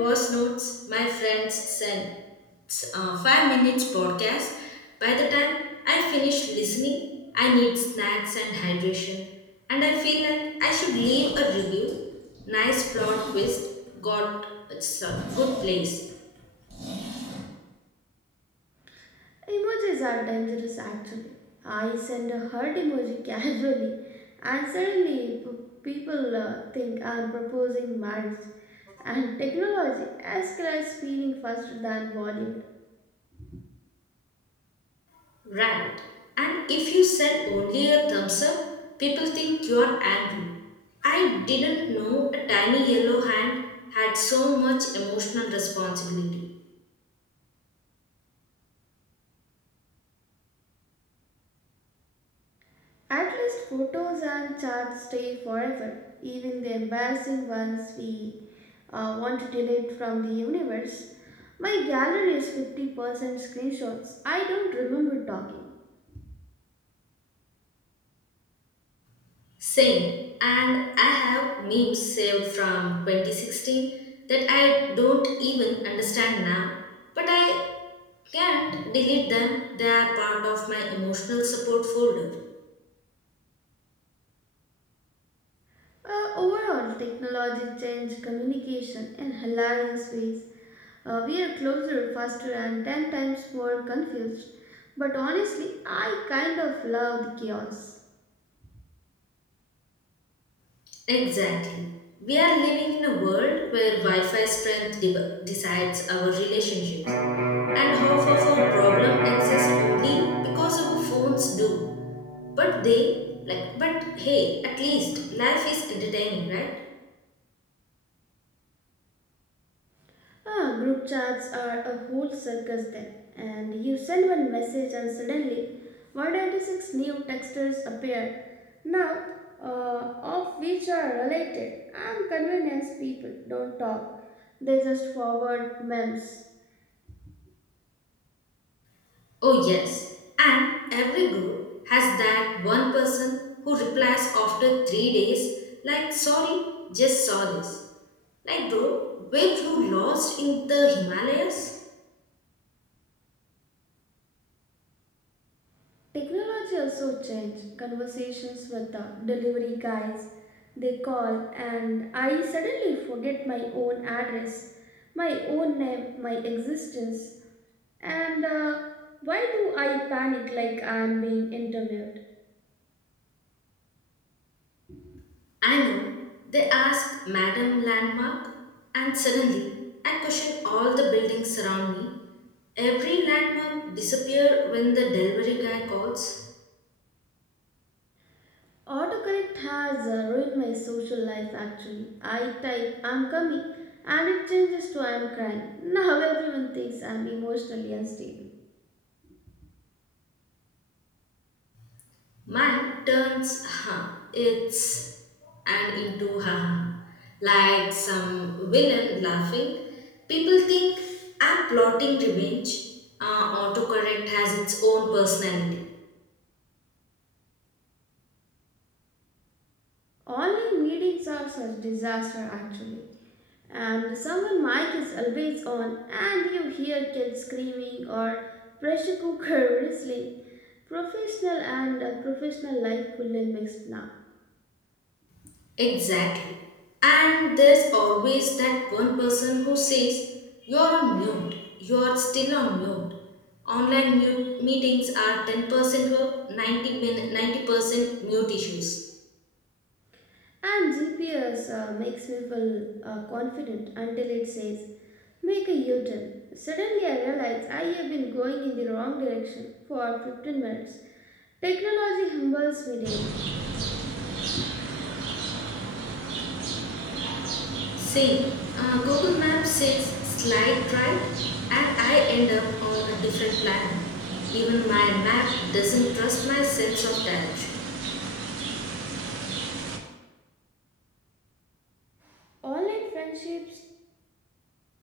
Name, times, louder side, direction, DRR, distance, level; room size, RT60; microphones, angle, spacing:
voice 1, 0.0-2.1 2.7-7.0 7.3-9.2 9.7-11.9 12.5-13.6 13.9-14.3 14.7-16.0 35.4-35.9 36.4-38.6 39.0-40.5 41.0-43.6 43.9-46.4 69.6-70.1 70.4-73.9 74.3-76.7 77.2-77.6 78.3-82.3 101.1-101.9 102.2-107.0 107.7-111.8 112.6-113.1 113.5-116.7 139.4-140.0 140.4-141.6 141.9-145.5 145.8-146.6 146.9-147.8 148.4-149.0 149.3-151.7 175.6-176.1 176.5-178.4 178.9-179.7 180.0-182.1 182.8-186.3 202.5-205.0 205.7-206.9 207.4-209.7 210.3-212.8 213.2-215.8 235.8-236.5 237.0-240.2 240.6-243.1 243.6-249.0 268.0-271.2 271.7-274.0 274.5-277.8, left 2 dB, 50° left, 0 dB, 0.5 m, -24 dB
Zipper (clothing), 10.6-13.9 14.2-14.3 14.7-14.8 15.0-17.4 17.7-17.8, equal, 35° right, 1.1 m, -38 dB
voice 2, 19.5-21.3 21.6-25.6 25.8-28.3 28.7-32.6 53.1-55.9 56.2-65.6 86.0-90.3 90.7-97.9 120.5-123.0 123.4-125.6 126.1-128.3 128.8-129.2 129.6-134.0 134.6-136.4 156.1-160.1 160.8-164.6 165.1-167.3 168.0-168.8 169.2-172.1 174.9-175.1 188.9-198.5 220.3-223.1 223.7-228.4 228.8-230.3 230.6-234.1 250.6-254.7 255.4-256.2 256.6-261.0 261.2-261.3 261.6-263.3 264.5-264.6 282.6-283.8, equal, 10° right, 1 dB, 0.4 m, -29 dB
Electric guitar, 107.0-114.8, right 1 dB, 65° right, 0.8 m, -27 dB
sound 1, 263.0-280.0, right 3 dB, 85° right, 0.4 m, -33 dB
4.4 x 2.4 x 3.1 m, 1.1 s
head